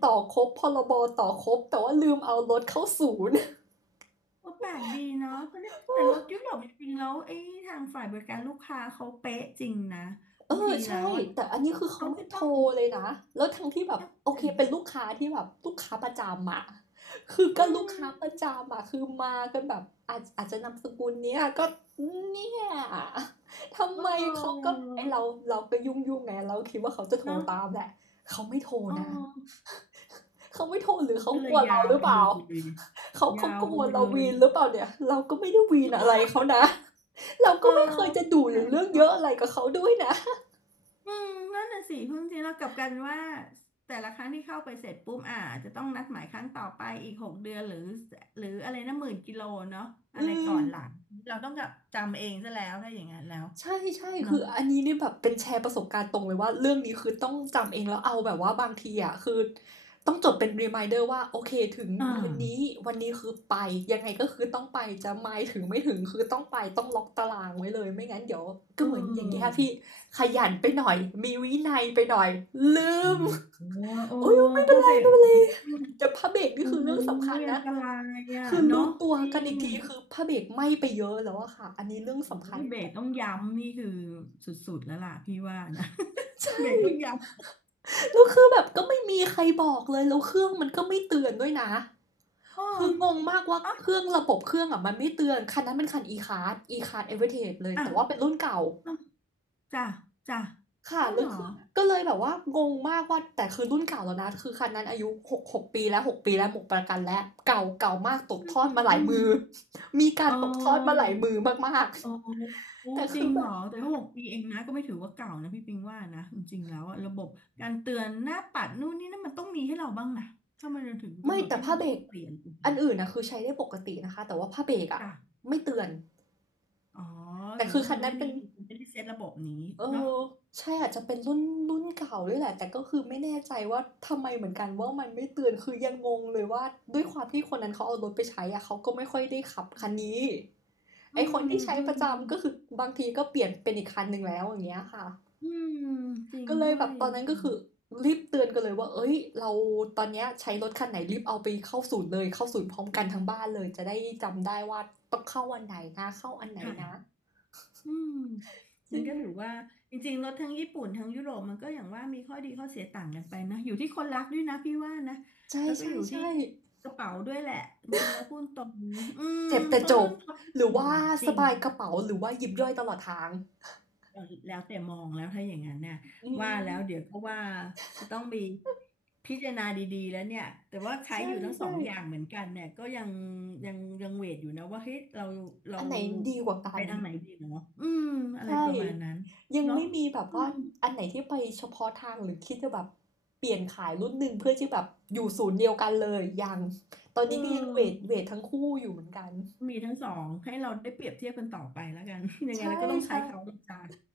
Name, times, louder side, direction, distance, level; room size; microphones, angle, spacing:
voice 1, 0.0-3.5 4.8-5.0 5.7-6.2 10.5-16.6 17.0-21.7 22.0-27.9 28.3-29.2 29.7-30.2 30.5-32.4 33.0-36.8 37.2-40.4 50.2-50.7 53.6-73.4 74.2-75.6 76.0-77.0 77.3-77.6 78.4-82.6 86.4-87.0 87.8-91.9 92.4-98.7 100.9-101.5 101.8-109.4 109.7-112.0 112.5-112.7 113.0-113.5 121.2-122.0 122.6-125.0 125.4-126.0 127.6-128.4 129.8-130.3 130.5-140.4 141.2-145.1 146.5-147.6 147.9-154.8 155.1-157.0 157.5-157.6 158.9-159.2 165.5-166.5 167.9-168.2 168.9-169.1 169.5-170.1 170.5-173.8 176.2-176.8 177.8-178.1 178.7-178.8 181.2-181.9 185.8-187.0 188.5-188.9 189.5-190.5 190.8-192.9 193.4-196.8 197.2-199.5 202.6-203.3 203.9-204.0, right 2 dB, 15° right, 1.1 m, -28 dB
voice 2, 4.4-10.2 10.5-11.3 12.0-13.1 14.0-14.1 14.4-14.6 17.5-18.1 24.0-25.2 27.2-27.5 28.9-29.5 31.2-33.0 33.3-34.4 36.0-36.3 37.6-38.1 38.4-39.0 41.1-43.6 43.9-53.6 54.2-54.5 62.0-62.5 68.8-69.6 73.0-75.0 75.7-75.9 76.6-79.8 82.4-87.2 92.6-92.9 93.6-93.8 97.8-98.0 98.8-99.0 99.7-100.6 101.0-101.5 108.3-109.3 110.3-111.1 112.0-112.5 112.8-120.3 120.6-122.8 125.0-125.2 126.9-128.3 128.6-130.1 139.8-140.1 141.1-142.3 145.4-147.5 156.6-156.9 157.8-158.5 158.9-159.7 159.9-165.3 165.7-166.3 166.8-170.1 170.7-171.5 174.1-178.7 179.2-186.3 186.8-189.3 189.6-189.9 190.3-190.7 197.3-198.1 199.6-203.9, equal, 5° left, 0.9 m, -36 dB
6.6 x 5.3 x 5.3 m
head